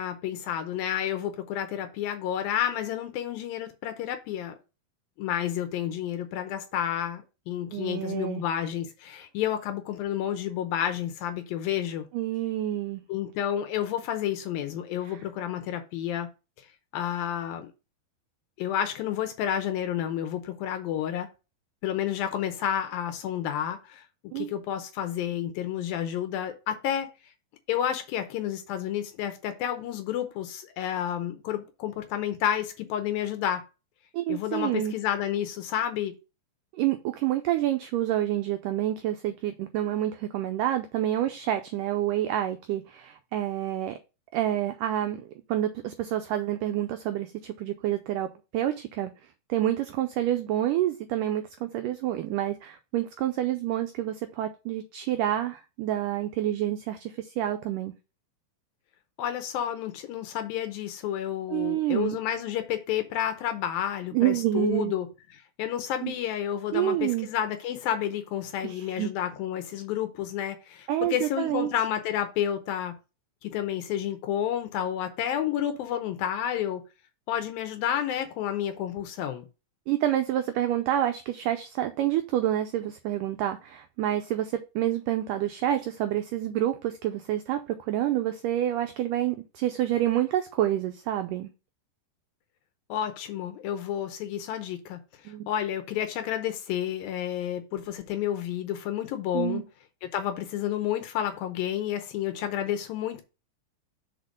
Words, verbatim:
pensado, né: "Ah, eu vou procurar terapia agora. Ah, mas eu não tenho dinheiro pra terapia". Mas eu tenho dinheiro pra gastar em quinhentas mil É. bobagens. E eu acabo comprando um monte de bobagem, sabe, que eu vejo. Hum. Então eu vou fazer isso mesmo, eu vou procurar uma terapia. Ah, eu acho que eu não vou esperar janeiro não, eu vou procurar agora, pelo menos já começar a sondar o que Hum. que eu posso fazer em termos de ajuda. Até eu acho que aqui nos Estados Unidos deve ter até alguns grupos, eh, cor comportamentais que podem me ajudar. Eu Sim, vou dar uma sim. pesquisada nisso, sabe. E o que muita gente usa hoje em dia também, que eu sei que não é muito recomendado, também é o chat, né, o A I, que, eh eh, a quando as pessoas fazem perguntas sobre esse tipo de coisa terapêutica, tem muitos conselhos bons e também muitos conselhos ruins, mas muitos conselhos bons que você pode tirar da inteligência artificial também. Olha só, não ti não sabia disso. Eu eu Sim. uso mais o G-P-T pra trabalho, pra estudo. Eu não sabia, eu vou dar uma Sim. pesquisada, quem sabe ele consegue me ajudar com esses grupos, né. É, Porque se eu encontrar exatamente. uma terapeuta que também seja em conta ou até um grupo voluntário, pode me ajudar, né, com a minha compulsão. E também se você perguntar, eu acho que o chat sa tem de tudo, né, se você perguntar. Mas se você mesmo perguntar do chat sobre esses grupos que você está procurando, você eu acho que ele vai te sugerir muitas coisas, sabe. Ótimo, eu vou seguir sua dica. Hum. Olha, eu queria te agradecer, eh, por você ter me ouvido, foi muito bom. Hum. Eu estava precisando muito falar com alguém e, assim, eu te agradeço muito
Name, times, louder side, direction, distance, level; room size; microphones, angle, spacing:
voice 1, 0.0-4.6 5.2-12.1 13.1-16.3 16.9-17.7 18.6-21.3 21.8-24.0 24.4-27.1 27.7-33.6 34.3-36.1 59.2-65.1 65.3-72.9 73.4-76.8 77.3-79.5 92.9-99.6 100.0-103.2, left 10 dB, 75° left, 2.4 m, -30 dB
voice 2, 7.7-8.4 12.1-13.0 15.0-15.2 24.3-24.5 34.1-34.9 36.7-44.0 44.3-48.3 48.5-49.1 49.5-57.9 61.5-62.2 64.1-64.9 66.0-66.1 66.7-67.3 68.6-69.1 70.9-71.7 79.9-91.5 95.2-95.5 99.3-99.6, right 12 dB, 90° right, 1.8 m, -28 dB
6.7 x 4.3 x 5.0 m
omnidirectional pair, 4.4 m